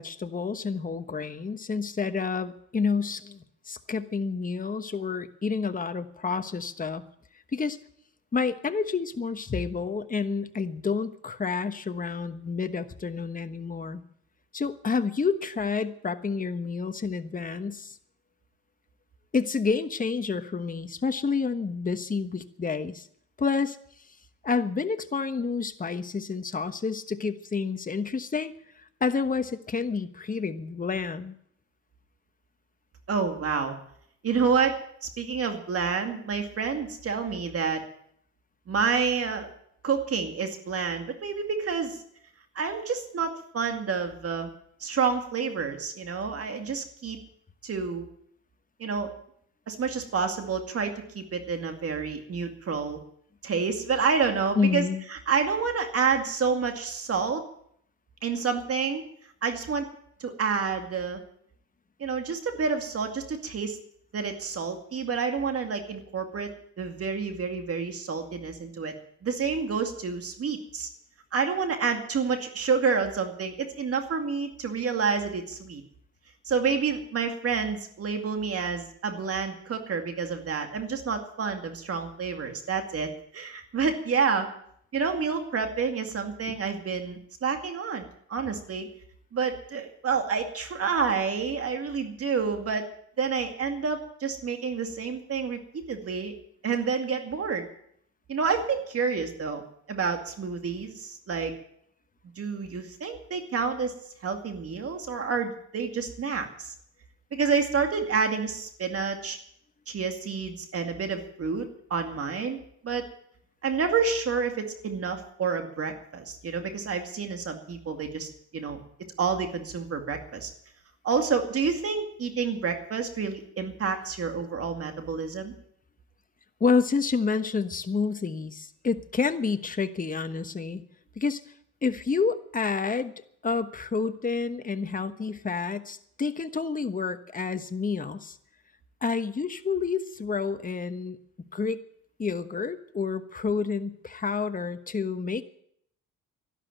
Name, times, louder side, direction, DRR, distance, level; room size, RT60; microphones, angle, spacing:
voice 1, 0.0-7.0 7.5-7.8 8.3-14.0 14.5-17.9 19.3-23.1 23.4-23.8 24.4-28.5 29.0-31.3 54.5-55.0 86.5-86.6 126.6-130.8 131.2-131.4 131.8-133.1 133.4-138.4 139.0-141.2 141.5-141.8 142.2-145.4, left 5 dB, 25° left, 10 dB, 1.2 m, -29 dB
voice 2, 33.1-33.7 34.2-37.8 38.7-39.5 39.8-42.0 42.6-44.5 44.8-47.2 47.6-48.1 48.8-49.1 49.7-53.0 53.4-54.8 55.1-57.4 58.2-59.1 59.4-59.9 60.2-61.2 62.0-63.8 64.1-68.9 69.2-70.9 71.3-75.8 76.5-84.5 84.9-88.9 89.3-92.8 93.2-95.6 95.9-96.3 96.6-97.6 98.3-99.6 99.9-101.5 102.4-103.9 104.2-106.7 107.3-109.4 109.9-113.0 113.6-118.8 119.2-120.5 121.0-125.5, right 5 dB, 50° right, 6 dB, 2.3 m, -29 dB
12.0 x 11.5 x 9.1 m, 0.68 s
cardioid pair, 90°, 30 cm